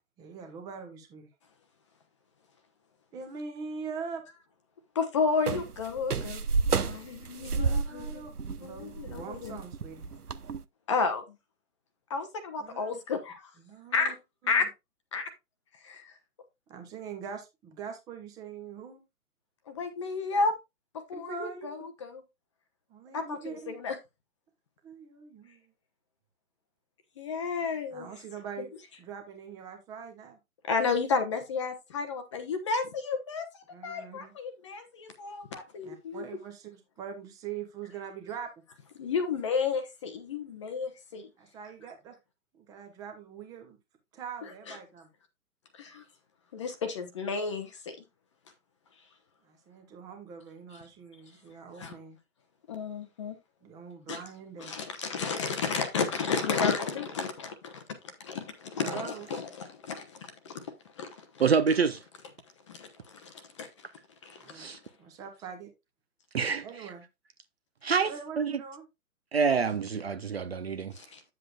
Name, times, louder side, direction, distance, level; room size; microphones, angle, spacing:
voice 1, 0.2-1.3 3.1-4.2 7.4-10.0 12.6-13.0 13.6-14.1 14.4-14.7 16.7-19.0 21.1-21.7 22.9-23.8 24.8-25.7 27.9-28.7 29.0-30.4 33.7-34.3 35.8-38.6 41.4-42.1 42.5-43.8 44.1-45.1 49.5-52.2 53.6-54.7 58.8-59.3 64.4-64.7 65.0-65.7 66.6-67.1 68.1-68.8, right 6 dB, 10° right, 0.9 m, -43 dB
voice 2, 4.9-6.4 6.8-8.2 8.6-9.6 10.9-11.2 12.1-13.5 13.9-14.1 14.5-14.7 15.1-15.2 15.8-16.1 19.7-20.5 21.1-22.2 23.1-24.0 27.2-28.1 28.6-28.7 30.7-36.2 39.0-41.3 44.4-44.8 45.7-46.0 46.5-48.0 51.8-52.0 52.7-53.4 54.1-54.2 54.6-60.7 61.0-61.3 62.7-63.9 64.2-64.7 70.9-71.2, left 5 dB, 20° left, 0.8 m, -32 dB
sound 1, 5.5-10.6, right 5 dB, 80° right, 0.8 m, -30 dB
voice 3, 61.4-62.0 64.5-64.8 66.3-66.9 67.8-68.6 69.3-70.9, right 5 dB, 45° right, 0.7 m, -27 dB
9.7 x 7.6 x 2.3 m
figure-of-eight pair, 130°, 45 cm